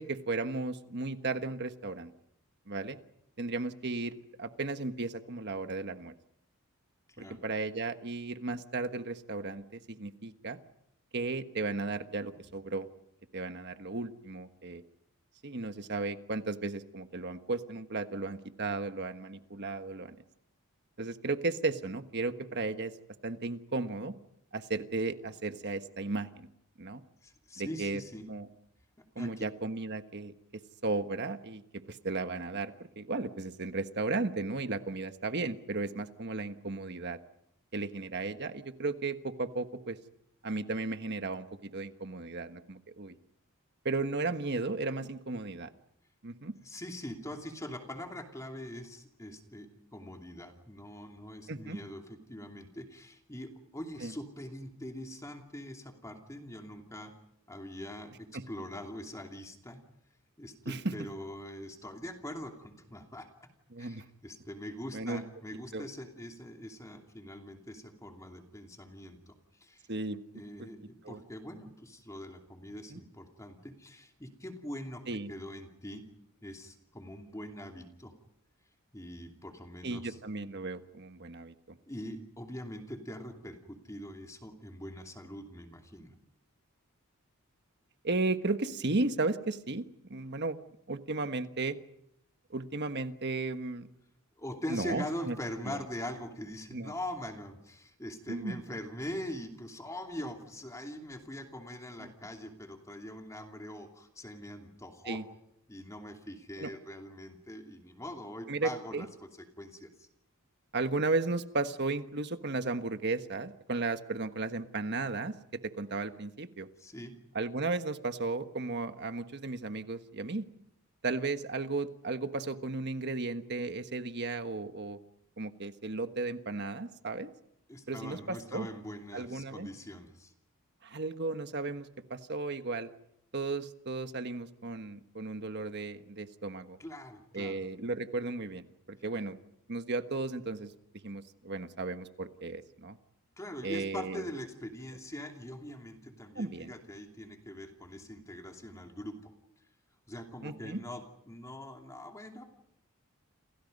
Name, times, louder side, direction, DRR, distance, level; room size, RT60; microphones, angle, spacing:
voice 1, 0.0-2.1 2.7-3.0 3.4-6.1 7.2-10.6 11.1-12.9 13.3-14.8 15.4-20.2 21.0-22.9 23.2-24.1 24.5-26.5 26.8-27.0 27.6-28.0 28.3-28.5 29.1-30.3 30.8-37.2 37.7-40.0 40.4-43.2 43.8-45.7 46.2-46.5 51.5-51.8 54.0-54.1 58.3-58.4 60.6-60.9 63.7-64.0 64.9-65.2 65.7-65.8 69.9-70.2 70.6-70.7 71.0-71.2 72.9-73.0 75.1-75.3 79.8-81.8 88.0-89.8 90.1-90.6 90.9-91.8 92.5-93.9 94.7-95.4 95.7-95.8 96.7-96.9 98.3-98.8 102.0-102.1 105.0-105.2 106.6-106.7 108.5-109.0 110.7-116.7 117.3-120.4 121.0-125.0 125.4-127.3 127.9-128.7 129.1-129.7 130.8-132.9 133.3-136.8 137.3-139.4 139.7-140.7 141.0-143.0 143.6-144.3 146.3-146.7 150.4-150.8, right 3 dB, 50° right, 9 dB, 1.4 m, -35 dB
voice 2, 7.1-7.4 12.3-12.4 27.2-28.3 29.2-29.5 46.6-57.1 57.5-59.8 60.4-63.5 63.8-69.4 69.6-69.9 70.3-76.1 76.4-78.1 78.9-80.2 81.9-86.1 94.4-105.2 105.7-109.3 109.6-110.1 116.8-117.1 127.7-130.3 136.8-137.6 143.4-149.3 150.1-152.4, left 1 dB, 15° left, 3 dB, 2.7 m, -43 dB
30.0 x 28.0 x 5.4 m, 0.76 s
head